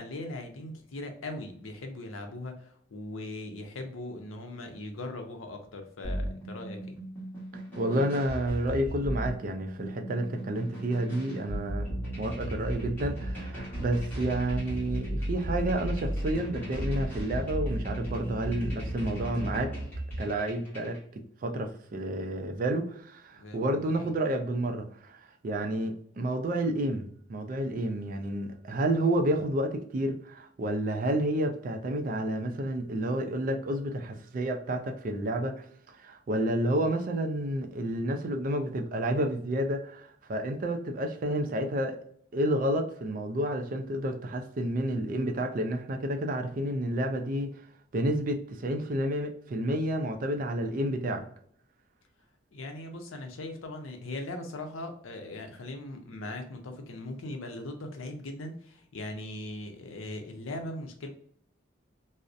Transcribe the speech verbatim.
ليه لاعبين كتيرة قوي بيحبوا يلعبوها ويحبوا ان هم يجربوها اكتر، فانت رأيك ايه؟ والله انا رايي كله معاك، يعني في الحته اللي انت اتكلمت فيها دي انا موافق الراي جدا. بس يعني في حاجه انا شخصيا بتضايق منها في اللعبه، ومش عارف برضه هل نفس الموضوع معاك كلاعب بقالك فتره في فالو، وبرضه ناخد رايك بالمره. يعني موضوع الايم موضوع الايم يعني هل هو بياخد وقت كتير، ولا هل هي بتعتمد على مثلا اللي هو يقول لك اظبط الحساسيه بتاعتك في اللعبه، ولا اللي هو مثلا الناس اللي قدامك بتبقى لعيبة بزيادة، فانت ما بتبقاش فاهم ساعتها ايه الغلط في الموضوع علشان تقدر تحسن من الايم بتاعك. لان احنا كده كده عارفين ان اللعبة دي بنسبة تسعين في المية في المية معتمدة على الايم بتاعك. يعني بص انا شايف طبعا هي اللعبه الصراحه، آه، يعني خلينا معاك متفق ان ممكن يبقى اللي ضدك لعيب جدا. يعني آه، اللعبه مشكلة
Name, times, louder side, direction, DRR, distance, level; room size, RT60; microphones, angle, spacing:
voice 1, 0.0-7.0 23.4-24.1 52.5-61.1, left 1 dB, 85° left, 4 dB, 0.6 m, -40 dB
sound 1, 6.0-21.0, right 1 dB, 10° left, 1.0 m, -35 dB
voice 2, 7.8-11.9 12.1-19.7 20.2-42.0 42.3-47.5 47.9-51.3, right 1 dB, 45° right, 5 dB, 0.3 m, -30 dB
2.6 x 2.0 x 2.4 m, 0.62 s
head